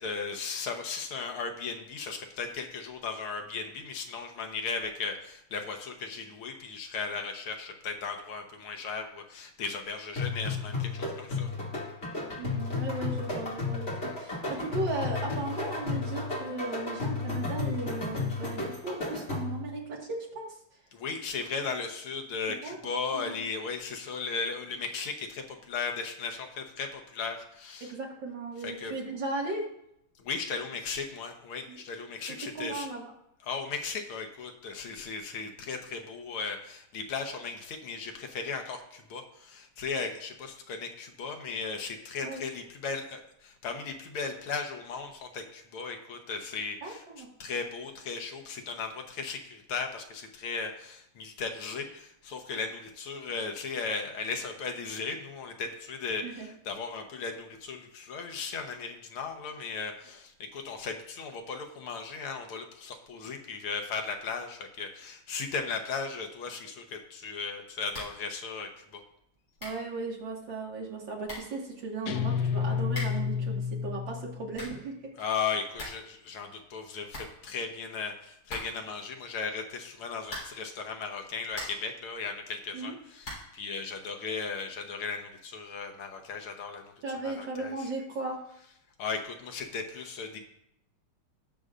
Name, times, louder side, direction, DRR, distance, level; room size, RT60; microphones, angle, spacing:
voice 1, 0.0-11.5 20.9-28.0 28.6-28.9 30.2-32.9 33.4-47.0 47.4-69.0 75.2-86.9 87.2-87.9 89.0-90.4, left 5 dB, 90° left, 4 dB, 2.0 m, -36 dB
sound 1, 10.2-19.7, left 4 dB, 30° left, 2.4 m, -33 dB
voice 2, 12.4-20.5 22.6-22.8 23.1-23.3 27.8-29.7 31.7-31.8 32.5-33.1 42.2-42.4 46.8-47.3 56.2-56.5 69.6-74.9 82.7-82.9 87.0-88.4, right 3 dB, 60° right, -2 dB, 2.5 m, -36 dB
sound 2, 67.9-68.3 68.5-68.6 69.3-69.4 69.6-69.9 70.9-71.0 71.2-71.6 72.9-73.3 74.3-74.9 75.3-75.4 75.6-76.1 76.4-76.5 76.7-76.8 77.1-77.9 78.5-79.0 80.2-80.7 81.2-82.0 83.2-83.6, left 1 dB, 55° left, 4.3 m, -42 dB
Guitar, 72.1-74.7, left 7 dB, 70° left, 0.9 m, -30 dB
19.0 x 6.5 x 2.5 m, 0.78 s
omnidirectional pair, 2.3 m